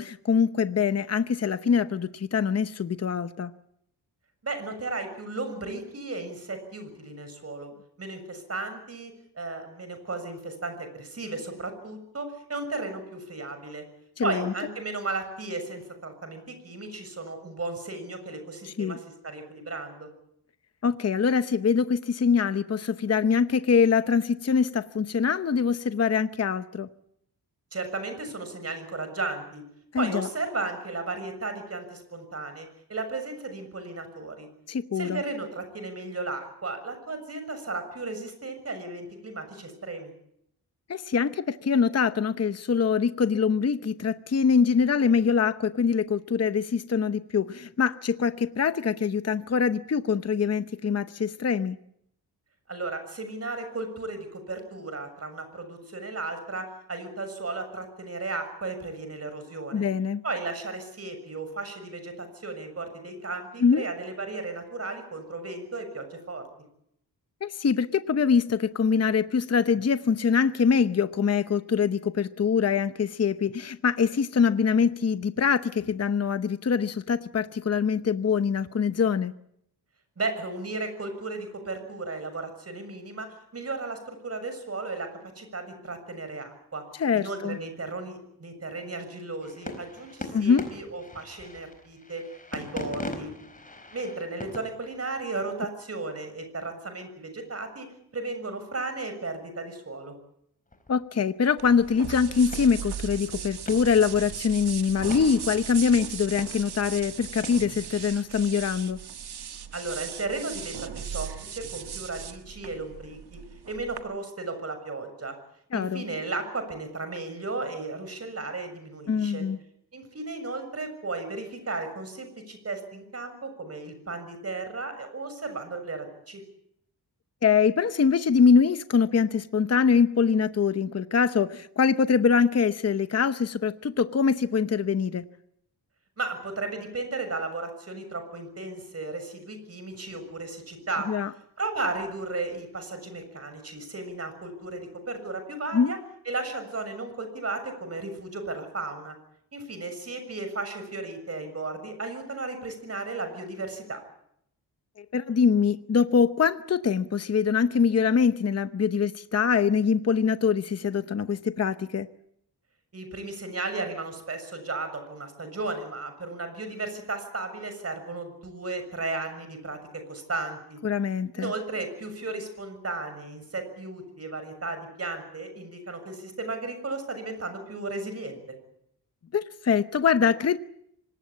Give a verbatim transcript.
Comunque bene, anche se alla fine la produttività non è subito alta. Beh, noterai più lombrichi e insetti utili nel suolo, meno infestanti, eh, meno cose infestanti aggressive soprattutto, e un terreno più friabile. Poi Eccellente. anche meno malattie senza trattamenti chimici sono un buon segno che l'ecosistema Sì. si sta riequilibrando. Ok, allora se vedo questi segnali posso fidarmi anche che la transizione sta funzionando o devo osservare anche altro? Certamente sono segnali incoraggianti. Eh Poi già, osserva anche la varietà di piante spontanee e la presenza di impollinatori. Se il sicuro. terreno trattiene meglio l'acqua, la tua azienda sarà più resistente agli eventi climatici estremi. Eh sì, anche perché io ho notato, no, che il suolo ricco di lombrichi trattiene in generale meglio l'acqua e quindi le colture resistono di più. Ma c'è qualche pratica che aiuta ancora di più contro gli eventi climatici estremi? Allora, seminare colture di copertura tra una produzione e l'altra aiuta il suolo a trattenere acqua e previene l'erosione. Bene. Poi lasciare siepi o fasce di vegetazione ai bordi dei campi crea Mhm. delle barriere naturali contro vento e piogge forti. Eh sì, perché ho proprio visto che combinare più strategie funziona anche meglio come colture di copertura e anche siepi, ma esistono abbinamenti di pratiche che danno addirittura risultati particolarmente buoni in alcune zone? Beh, unire colture di copertura e lavorazione minima migliora la struttura del suolo e la capacità di trattenere acqua. Certo. Inoltre, nei, terroni- nei terreni argillosi aggiungi siepi Mhm. o fasce inerpite ai bordi, mentre nelle zone collinari rotazione e terrazzamenti vegetati prevengono frane e perdita di suolo. Ok, però quando utilizzo anche insieme colture di copertura e lavorazione minima, lì quali cambiamenti dovrei anche notare per capire se il terreno sta migliorando? Allora, il terreno diventa più soffice con più radici e lombrichi e meno croste dopo la pioggia. Chiaro? Infine, l'acqua penetra meglio e ruscellare Mm. diminuisce. Infine, inoltre, puoi verificare con semplici test in campo come il pan di terra eh, o osservando le radici. Ok, però se invece diminuiscono piante spontanee o impollinatori, in quel caso, quali potrebbero anche essere le cause e soprattutto come si può intervenire? Ma potrebbe dipendere da lavorazioni troppo intense, residui chimici oppure siccità. Già. Prova a ridurre i passaggi meccanici, semina colture di copertura più varia Mh. e lascia zone non coltivate come rifugio per la fauna. Infine, siepi e fasce fiorite ai bordi aiutano a ripristinare la biodiversità. Okay, però dimmi, dopo quanto tempo si vedono anche miglioramenti nella biodiversità e negli impollinatori se si adottano queste pratiche? I primi segnali arrivano spesso già dopo una stagione, ma per una biodiversità stabile servono due tre anni di pratiche costanti. Sicuramente. Inoltre, più fiori spontanei, insetti utili e varietà di piante indicano che il sistema agricolo sta diventando più resiliente. Perfetto, guarda cre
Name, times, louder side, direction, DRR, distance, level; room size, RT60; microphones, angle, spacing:
voice 1, 0.0-3.5 14.2-14.5 18.6-19.0 20.8-26.9 29.9-30.3 34.7-35.2 40.9-51.8 59.7-60.2 63.6-63.9 67.4-79.3 87.0-87.6 90.3-90.7 100.9-109.0 115.7-116.0 119.1-119.6 127.4-135.2 141.1-141.3 145.7-145.9 155.0-162.1 170.8-171.5 179.3-180.6, left 6 dB, 40° left, 11 dB, 0.9 m, -24 dB
voice 2, 4.4-7.7 8.0-13.8 14.2-20.1 27.7-29.6 30.0-34.5 34.9-40.1 52.7-59.8 60.2-66.5 80.2-85.1 85.3-86.8 87.1-93.3 93.9-97.9 98.1-100.1 109.7-113.4 113.7-115.4 115.7-119.4 119.9-126.4 136.2-141.1 141.6-146.0 146.2-149.1 149.5-154.0 162.9-170.8 171.4-178.4, right 3 dB, 40° right, 8 dB, 6.8 m, -35 dB
sound 1, 89.4-95.4 100.7-101.1 101.8-102.0 102.5-103.3 103.7-108.2, left 2 dB, 20° left, 4.5 m, -42 dB
sound 2, 101.6-114.0, right 8 dB, 75° right, 1.7 m, -38 dB
25.5 x 19.5 x 8.5 m, 0.73 s
wide cardioid pair, 130°, 39 cm